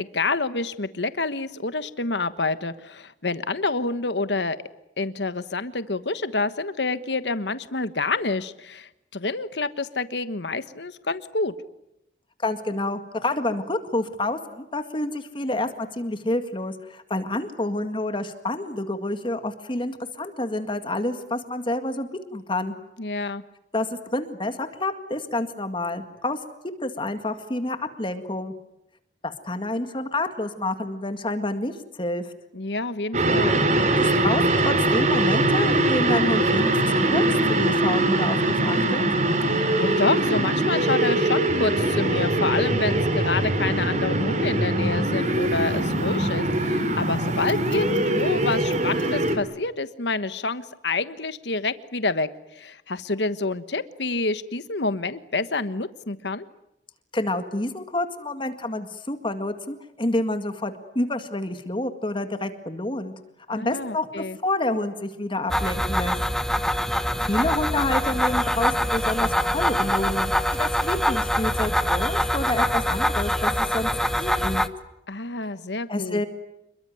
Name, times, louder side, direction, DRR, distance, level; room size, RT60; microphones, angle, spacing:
voice 1, 0.0-4.6 5.0-11.5 23.0-23.4 32.5-33.7 39.5-56.4 63.5-64.4 75.1-76.2, left 3 dB, 75° left, 13 dB, 1.3 m, -28 dB
voice 2, 12.4-22.8 23.7-23.9 24.1-26.4 26.8-28.5 29.2-32.2 34.0-39.0 57.1-63.1 63.5-66.2 66.9-73.9 74.2-74.6 75.9-76.3, left 2 dB, 30° left, 8 dB, 1.9 m, -28 dB
sound 1, 33.1-49.4, right 1 dB, 40° right, 3.7 m, -22 dB
sound 2, 65.5-74.7, equal, ahead, 1.1 m, -24 dB
28.0 x 22.5 x 9.3 m, 0.85 s
head